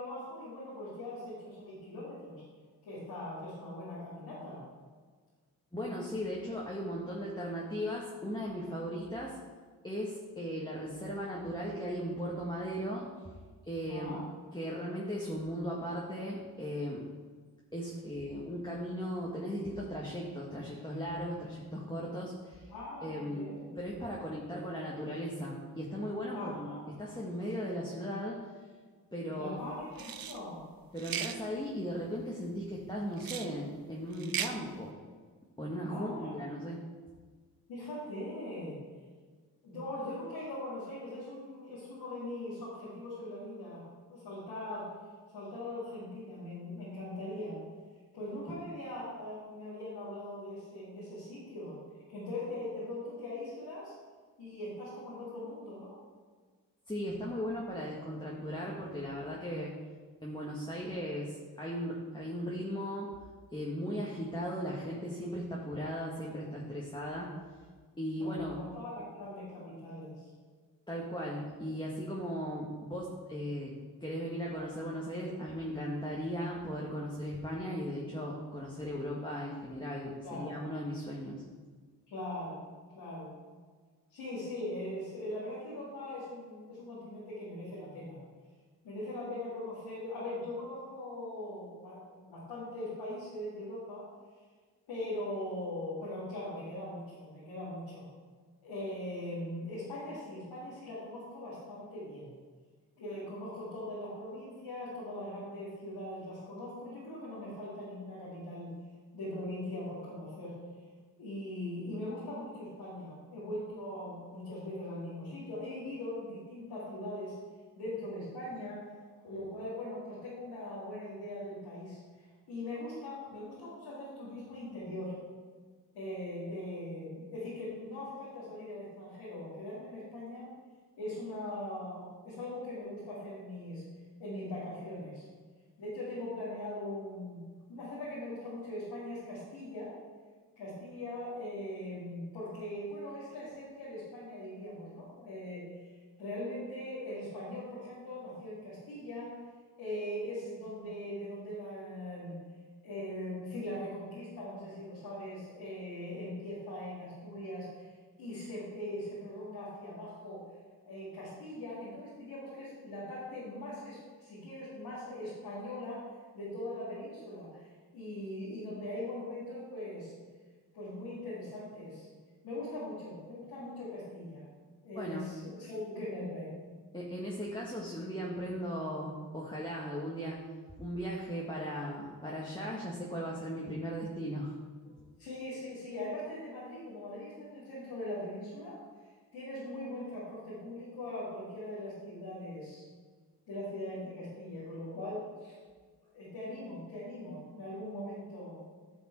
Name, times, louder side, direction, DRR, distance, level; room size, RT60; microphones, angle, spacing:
voice 1, 0.0-2.4 2.8-4.6 13.9-14.2 22.7-23.7 26.3-26.8 27.6-27.7 29.4-30.6 35.9-36.4 37.7-38.8 39.6-43.8 44.1-44.9 45.3-47.6 48.1-51.8 52.1-53.9 54.4-56.0 68.2-70.3 80.2-80.5 82.1-82.7 82.9-83.4 84.1-88.2 88.8-94.0 94.9-98.1 98.6-102.3 103.0-108.7 109.1-110.6 111.2-117.4 117.8-118.9 119.2-125.2 125.9-130.5 131.0-133.8 134.2-135.3 135.8-137.4 137.7-140.0 140.6-149.4 149.8-152.4 152.8-157.9 158.2-160.4 160.8-167.7 167.9-170.1 170.7-172.1 172.4-174.5 174.8-176.5 185.2-192.9 193.5-195.6 196.1-198.6, left 1 dB, 85° left, -9 dB, 2.4 m, -41 dB
voice 2, 5.7-9.4 9.8-13.1 13.7-14.1 14.5-17.0 17.7-22.7 23.0-23.5 23.8-26.7 27.0-28.4 29.1-29.6 30.9-34.9 35.6-36.8 56.9-59.7 60.2-63.1 63.5-67.3 68.0-68.6 70.9-81.4 174.9-175.3 176.9-180.4 180.8-184.5 185.0-185.1, equal, 10° left, -4 dB, 1.9 m, -37 dB
sound 1, 29.9-30.4 31.0-31.4 33.2-33.5 34.1-34.5, right 8 dB, 55° right, 0.7 m, -36 dB
10.5 x 5.4 x 4.6 m, 1.5 s
supercardioid pair, 40°, 41 cm